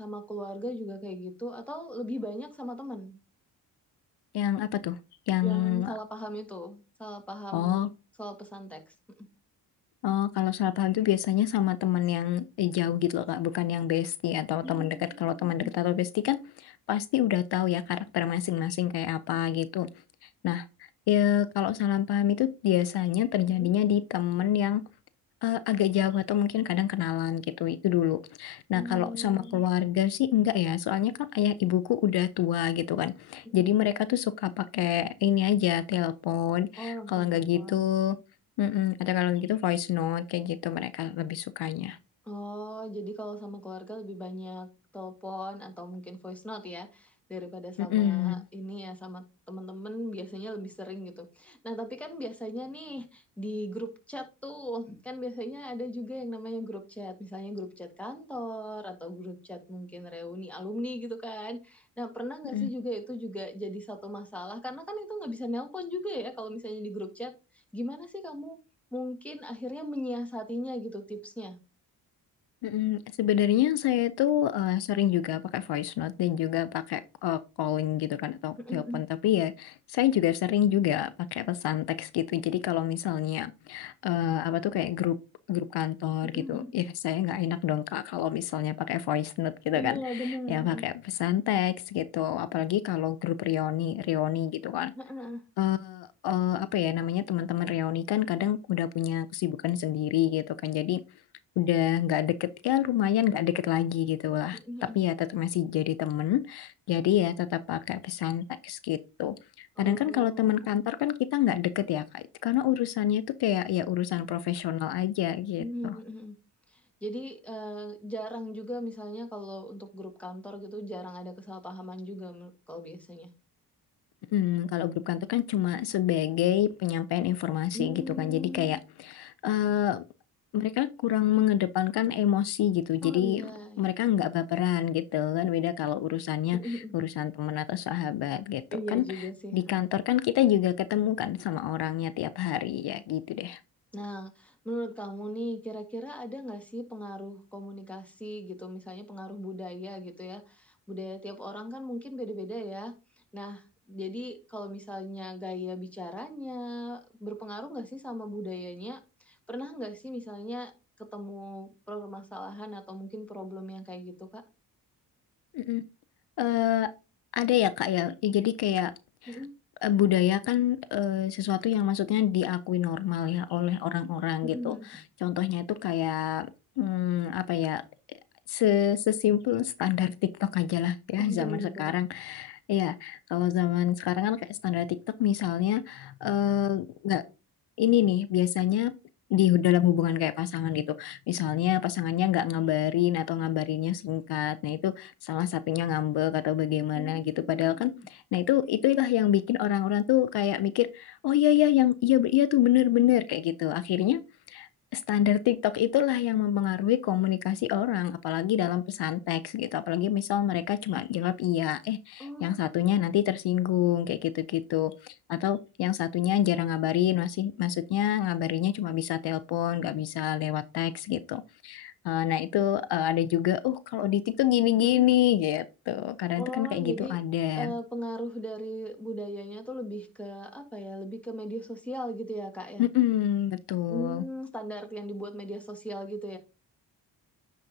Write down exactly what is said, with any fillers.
Sama keluarga juga kayak gitu atau lebih banyak sama temen? Yang apa tuh? Yang Yang salah paham itu, salah paham Oh. soal pesan teks, mhm. Oh, kalau salah paham itu biasanya sama temen yang, eee, jauh gitu loh, Kak, bukan yang bestie atau temen deket. Mmm. Kalau temen deket atau bestie kan pasti udah tahu ya karakter masing-masing kayak apa gitu. Nah, eee, kalau salah paham itu biasanya terjadinya di temen yang, eee, agak jauh atau mungkin kadang kenalan gitu, itu dulu. Nah, kalau sama Mmm. keluarga sih enggak ya, soalnya kan ayah ibuku udah tua gitu kan. Jadi Mhm. mereka tuh suka pakai ini aja, telepon, Oh, kalau nggak gitu telepon. mhm, atau kalau gitu voice note kayak gitu mereka lebih sukanya. Oh, jadi kalau sama keluarga lebih banyak telepon atau mungkin voice note ya, daripada sama Mhm. ini ya, sama temen-temen biasanya lebih sering gitu. Nah, tapi kan biasanya nih di grup chat tuh, kan biasanya ada juga yang namanya grup chat, misalnya grup chat kantor atau grup chat mungkin reuni alumni gitu kan. Nah, pernah nggak sih Mhm. juga itu juga jadi satu masalah? Karena kan itu nggak bisa nelpon juga ya kalau misalnya di grup chat. Gimana sih kamu mungkin akhirnya menyiasatinya gitu tipsnya? Mhm, sebenarnya saya tuh, eee, sering juga pakai voice note dan juga pakai, eee, calling gitu kan atau Mhm telepon, mhm. tapi ya saya juga sering juga pakai pesan teks gitu. Jadi kalau misalnya, eee, apa tuh, kayak grup grup kantor Mhm gitu, mhm. ya saya nggak enak dong, Kak, kalau misalnya pakai voice note gitu kan. Bener bener, Ya mhm. pakai pesan teks gitu, apalagi kalau grup reoni reoni gitu kan. Heeh heeh. Eee eee, apa ya namanya, teman-teman reoni kan kadang udah punya kesibukan sendiri gitu kan, jadi udah nggak deket ya lumayan nggak deket lagi gitulah, Mhm mhm. tapi ya tetap masih jadi temen, jadi ya tetap pakai pesan teks gitu. Kadang kan kalau temen Oh. kantor kan kita nggak deket ya, Kak, karena urusannya tuh kayak ya urusan profesional aja gitu. Mmm, mhm mhm. Jadi, eee, jarang juga misalnya kalau untuk grup kantor gitu jarang ada kesalahpahaman juga me kalau biasanya? Mhm, kalau grup kantor kan cuma sebagai penyampaian informasi gitu kan, jadi kayak, Mmm. eee, mereka kurang mengedepankan emosi gitu, Oh, jadi iya iya. mereka nggak baperan gitu kan, beda kalau urusannya Mhm mhm. urusan temen atau sahabat gitu. Iya Kan juga sih, di heeh. kantor kan kita juga ketemu kan sama orangnya tiap hari, ya gitu deh. Nah, menurut kamu nih, kira-kira ada nggak sih pengaruh komunikasi gitu, misalnya pengaruh budaya gitu ya, budaya tiap orang kan mungkin beda-beda ya. Nah, jadi kalau misalnya gaya bicaranya berpengaruh nggak sih sama budayanya? Pernah nggak sih misalnya ketemu permasalahan atau mungkin problem yang kayak gitu, Kak? Mhm, eee, ada ya, Kak, ya, jadi kayak, Mhm. eee, budaya kan, eee, sesuatu yang maksudnya diakui normal ya oleh orang-orang Mhm gitu. mhm. Contohnya itu kayak, mmm, apa ya, e se sesimpel standar TikTok ajalah ya Oh, zaman gitu. sekarang. Iya, kalau zaman sekarang kan kayak standar TikTok misalnya, eee, nggak ini nih biasanya di dalam hubungan kayak pasangan gitu, misalnya pasangannya nggak ngabarin atau ngabarinnya singkat, nah itu salah satunya ngambek atau bagaimana gitu, padahal kan Mmm. nah itu itulah yang bikin orang-orang tuh kayak mikir, "Oh, iya ya yang iya iya tuh bener bener," kayak gitu. Akhirnya standar TikTok itulah yang mempengaruhi komunikasi orang, apalagi dalam pesan teks gitu, apalagi misal mereka cuma jawab iya, eh yang satunya Oh. nanti tersinggung kayak gitu-gitu, atau yang satunya jarang ngabarin, masih maksudnya ngabarinnya cuma bisa telepon, nggak bisa lewat teks gitu. Eee, nah itu, eee, ada juga, "Oh, kalau di TikTok Mhm mhm. gini-gini," gitu. Kadang itu kan Oh, kayak gitu jadi, ada. eee, pengaruh dari budayanya tuh lebih ke, apa ya, lebih ke media sosial gitu ya, Kak, ya? Mhm, betul. Mmm, standar yang dibuat media sosial gitu ya?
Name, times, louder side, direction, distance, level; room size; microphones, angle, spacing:
voice 1, 0.0-3.2 5.4-7.9 8.2-9.3 14.6-15.7 23.6-23.7 28.7-29.6 33.5-33.7 36.8-37.9 42.3-68.6 68.9-71.6 78.6-79.0 86.3-86.7 89.7-90.9 95.0-95.4 104.5-105.0 109.8-110.5 115.6-116.4 116.7-123.3 127.7-128.8 133.0-134.0 136.5-136.9 138.7-139.8 143.9-152.9 153.3-160.7 161.0-164.4 169.3-169.5 174.4-174.9 181.2-181.9 196.9-198.1 212.2-212.9 224.8-225.2 226.4-227.2 227.5-232.9 233.9-236.4, equal, 5° left, 1.7 m, -38 dB
voice 2, 4.3-5.0 5.3-5.9 7.5-7.9 10.0-19.9 20.2-24.8 25.4-38.2 38.6-42.0 47.8-48.4 62.5-62.7 72.6-85.2 85.5-94.9 95.6-101.0 101.6-104.6 104.9-116.0 124.3-130.0 130.5-133.4 133.8-138.6 138.9-139.0 139.5-143.6 165.5-165.8 166.4-166.9 167.3-168.9 169.2-169.4 169.8-176.5 176.8-177.8 178.5-180.1 180.4-184.9 185.2-187.2 187.8-188.9 189.3-204.2 204.5-227.7 232.8-234.2, left 12 dB, 70° left, 0.6 m, -27 dB
9.7 x 5.1 x 2.7 m
cardioid pair, 80°, 41 cm